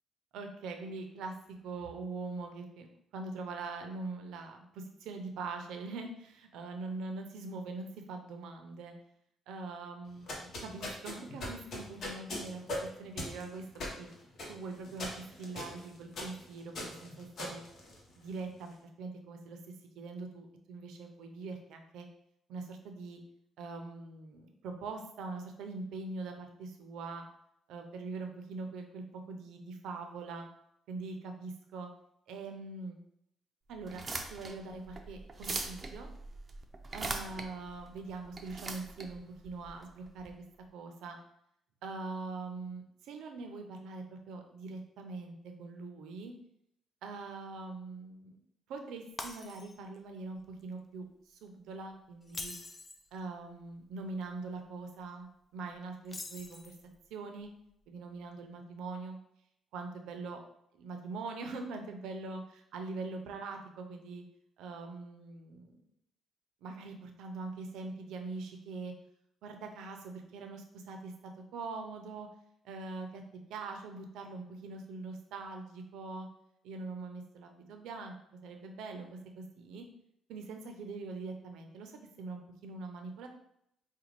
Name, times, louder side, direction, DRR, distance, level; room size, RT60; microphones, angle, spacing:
voice 1, 0.3-8.9 9.5-12.6 13.0-14.1 14.5-17.6 18.2-19.6 20.0-22.1 22.5-23.2 23.6-27.2 27.7-30.5 30.9-31.9 32.3-33.0 33.7-34.0 34.3-36.1 36.9-40.3 40.7-41.2 41.8-46.3 47.0-48.4 48.7-52.5 53.1-56.7 57.1-57.5 57.9-59.2 59.7-60.4 60.7-62.4 62.7-64.2 64.6-65.7 66.6-68.9 69.4-72.3 72.6-73.2 73.5-76.3 76.6-78.2 78.4-79.9 80.3-83.3, right 3 dB, 85° right, 4 dB, 0.6 m, -43 dB
sound 1, 10.1-18.5, left 1 dB, 65° left, 1.0 m, -41 dB
sound 2, 33.8-40.3, right 3 dB, 30° right, 0.5 m, -41 dB
Shatter, 49.2-50.0 50.4-50.6 52.2-53.1 56.1-56.9, left 2 dB, 30° left, 0.4 m, -44 dB
5.1 x 2.2 x 3.0 m, 0.75 s
cardioid pair, 90°, 0 cm